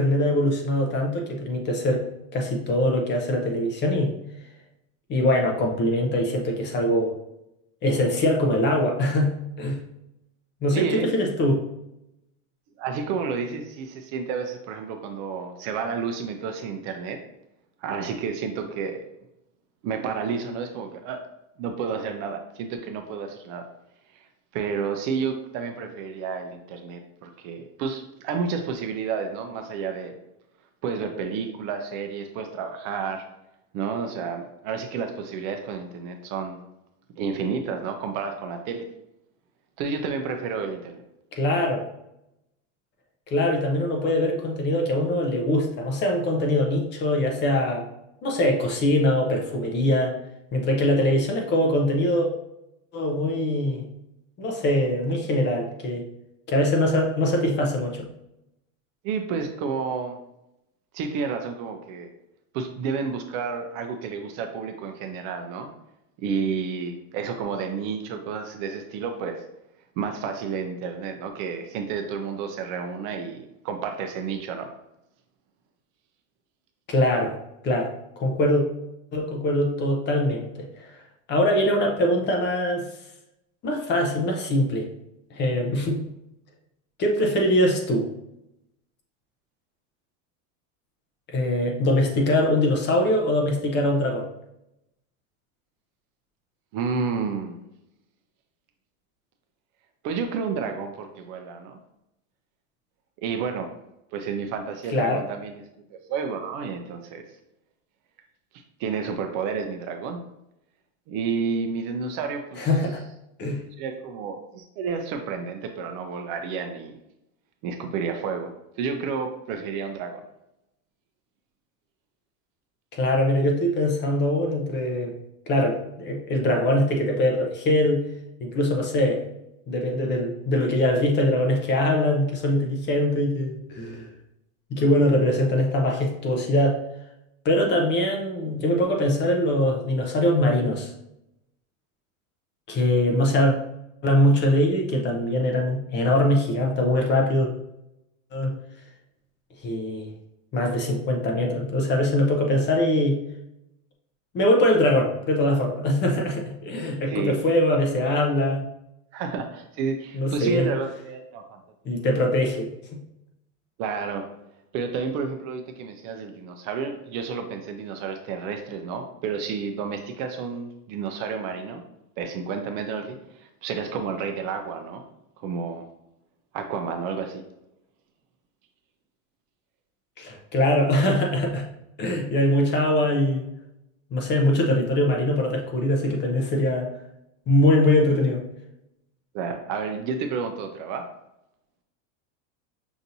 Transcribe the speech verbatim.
Internet ha evolucionado tanto que permite hacer casi todo lo que hace la televisión y, y bueno, complementa y siento que es algo esencial como el agua. No sé, ¿qué Sí, prefieres tú? así como lo dices, sí se siente a veces, por ejemplo, cuando se va la luz y me quedo sin internet, así que siento que me paralizo, ¿no? Es como que ah, no puedo hacer nada, siento que no puedo hacer nada. Pero sí, yo también preferiría el internet porque, pues, hay muchas posibilidades, ¿no? Más allá de, puedes ver películas, series, puedes trabajar, ¿no? O sea, ahora sí que las posibilidades con internet son infinitas, ¿no? Comparadas con la tele. Entonces yo también prefiero el internet. Claro, claro, y también uno puede ver contenido que a uno le gusta, no sea un contenido nicho, ya sea, no sé, cocina o perfumería, mientras que la televisión es como contenido muy, no sé, muy general, que, que a veces no, sa- no satisface mucho. Y pues como, sí tiene razón, como que, pues deben buscar algo que le guste al público en general, ¿no? Y eso como de nicho, cosas de ese estilo, pues más fácil en internet, ¿no? Que gente de todo el mundo se reúna y comparte ese nicho, ¿no? Claro, claro, concuerdo, concuerdo totalmente. Ahora viene una pregunta más, más fácil, más simple. Eh, ¿qué preferirías tú? Eh, ¿domesticar un dinosaurio o domesticar a un dragón? Mm, pues yo creo un dragón porque vuela, ¿no? Y bueno, pues en mi fantasía el dragón Claro, también escupe fuego, ¿no? Y entonces tiene superpoderes mi dragón. Y mi dinosaurio, pues, sería como, sí sería sorprendente, pero no volaría ni, ni escupiría fuego. Entonces yo creo preferiría un dragón. claro, mira, yo estoy pensando aún entre, claro, el, el dragón este que te puede proteger, incluso, no sé, depende del- de lo que hayas visto, hay dragones que hablan, que son inteligentes y que, y que, bueno, representan esta majestuosidad. Pero también yo me pongo a pensar en los dinosaurios marinos, que no se habla mucho de ellos y que también eran enormes, gigantes, muy rápidos y más de cincuenta metros. Entonces a veces me pongo a pensar y me voy por el dragón, de todas formas. Escupe Sí. fuego, a veces habla, Sí, no pues sí, el sé, dragón sería tan y fantástico te como, protege. claro. Pero también, por ejemplo, ahorita que mencionas del dinosaurio, yo solo pensé en dinosaurios terrestres, ¿no? Pero si domesticas un dinosaurio marino de cincuenta metros así, pues serías como el rey del agua, ¿no? Como Aquaman o algo así. Claro. Y hay mucha agua y, no sé, mucho territorio marino para descubrir, así que también sería muy, muy entretenido. O sea, a ver, yo te pregunto otra, ¿va?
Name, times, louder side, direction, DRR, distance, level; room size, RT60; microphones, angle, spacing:
voice 1, 0.0-2.1 2.3-4.1 5.1-7.1 7.8-9.8 10.6-11.6 41.3-41.8 43.3-47.8 48.2-50.2 50.5-52.3 52.9-53.8 54.4-56.0 56.5-58.1 76.9-77.4 77.6-78.6 79.1-80.9 81.3-82.8 83.6-84.9 85.3-86.0 87.0-88.1 91.3-94.3 104.9-105.2 112.6-113.0 113.4-113.6 122.9-125.1 125.5-128.0 128.4-129.2 129.7-134.1 134.7-136.8 137.4-140.9 142.7-143.5 144.0-147.5 148.3-148.5 149.6-150.1 150.5-153.2 154.3-158.6 160.1-160.7 161.9-162.7 180.2-181.6 182.0-183.5 184.1-186.9 187.5-188.4, left 1 dB, 25° left, 1 dB, 0.7 m, -22 dB
voice 2, 10.7-11.1 12.8-17.2 17.8-19.0 19.8-21.2 21.6-23.7 24.2-24.3 24.5-30.1 30.8-33.3 33.7-36.6 37.2-38.8 39.8-41.0 59.0-60.2 60.9-62.1 62.5-65.7 66.2-69.4 70.0-74.7 96.7-97.6 100.0-101.8 103.2-103.7 104.1-105.6 105.9-107.2 108.8-110.2 111.1-112.7 113.8-116.9 117.6-118.5 118.8-120.2 157.1-157.4 159.1-161.6 162.0-162.1 163.8-164.2 164.7-171.8 172.2-175.0 175.4-175.9 176.5-177.4 189.3-191.0, right 5 dB, 45° right, 5 dB, 0.6 m, -30 dB
5.8 x 2.6 x 2.7 m, 0.84 s
supercardioid pair, 135°, 39 cm